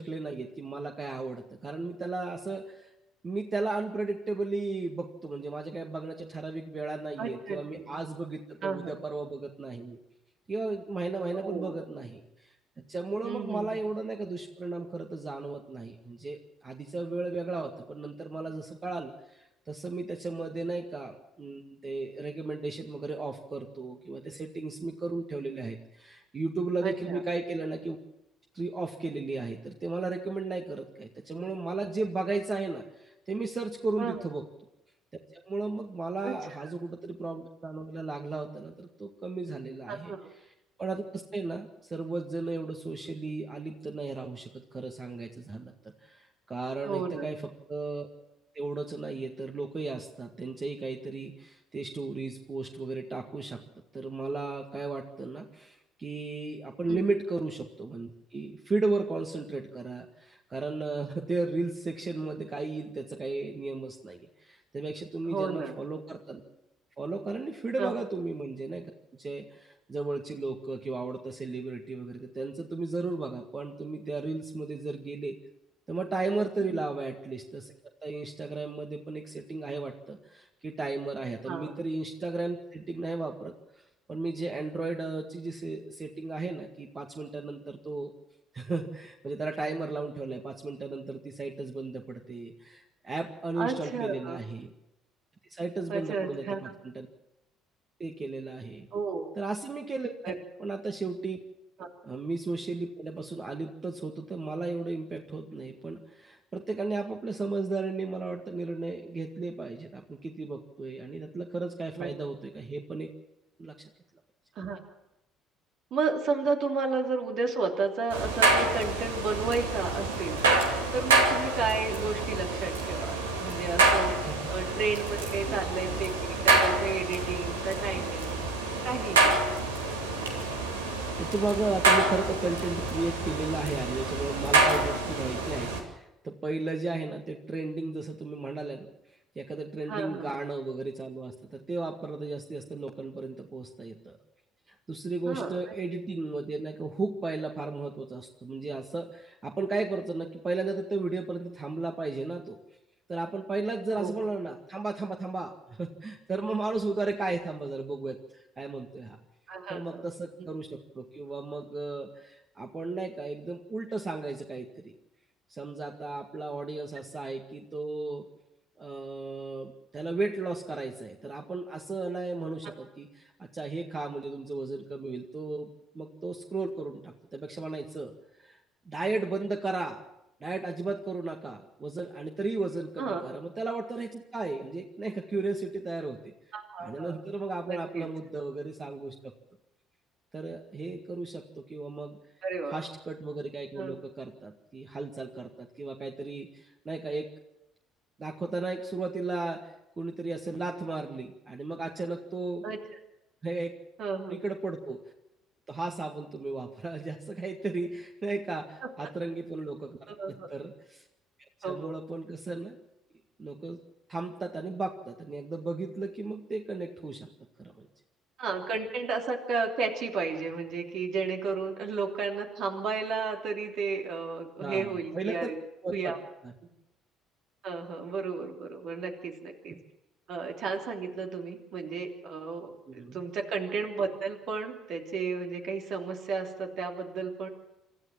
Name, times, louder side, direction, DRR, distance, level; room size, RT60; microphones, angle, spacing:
voice 1, 0.0-2.9 3.2-10.0 10.5-12.5 12.9-28.0 28.5-34.4 35.5-40.1 40.4-40.5 40.8-47.4 47.7-48.1 48.5-53.6 53.9-66.4 67.0-75.4 75.9-77.7 78.0-83.8 84.1-88.1 88.5-94.7 95.5-97.1 98.0-98.9 99.4-100.1 100.6-101.4 102.0-113.1 113.6-113.7 124.3-124.4 125.5-125.6 127.9-128.0 131.2-138.9 139.4-144.2 144.7-152.6 153.1-159.2 159.7-164.9 165.5-168.2 168.8-175.7 175.9-178.1 178.4-178.6 178.9-180.0 180.4-186.3 186.8-189.3 190.3-192.2 192.7-197.3 198.2-202.6 203.4-203.8 204.3-205.0 205.7-211.0 211.6-212.8 213.4-213.8 214.1-217.3 217.6-217.9 224.6-225.5 225.8-226.1 226.4-226.5 229.7-229.8 232.9-233.2, right 3 dB, 35° right, 3 dB, 2.0 m, -35 dB
voice 2, 7.2-8.0 8.6-8.9 11.4-11.8 13.2-13.8 26.8-27.2 34.0-34.2 36.2-36.4 39.9-40.3 46.8-47.3 56.9-57.0 65.3-65.7 67.8-67.9 76.7-76.8 81.5-81.7 93.6-94.4 95.9-96.6 98.9-99.3 100.2-100.3 101.8-101.9 111.9-112.1 114.5-114.8 115.9-120.4 120.9-128.4 128.8-129.4 139.9-140.2 145.3-145.7 153.9-154.1 159.5-160.0 183.0-183.2 186.5-187.1 187.7-188.1 192.4-192.8 193.8-193.9 202.6-202.8 204.0-204.4 208.8-208.9 210.1-210.5 211.6-212.0 218.4-225.6 225.9-226.2 227.6-229.7 230.3-237.5, right 4 dB, 60° right, 3 dB, 3.2 m, -33 dB
sound 1, 118.1-135.8, right 3 dB, 90° right, 2.4 m, -27 dB
25.5 x 14.0 x 7.4 m, 0.89 s
hypercardioid pair, 55°, 0 cm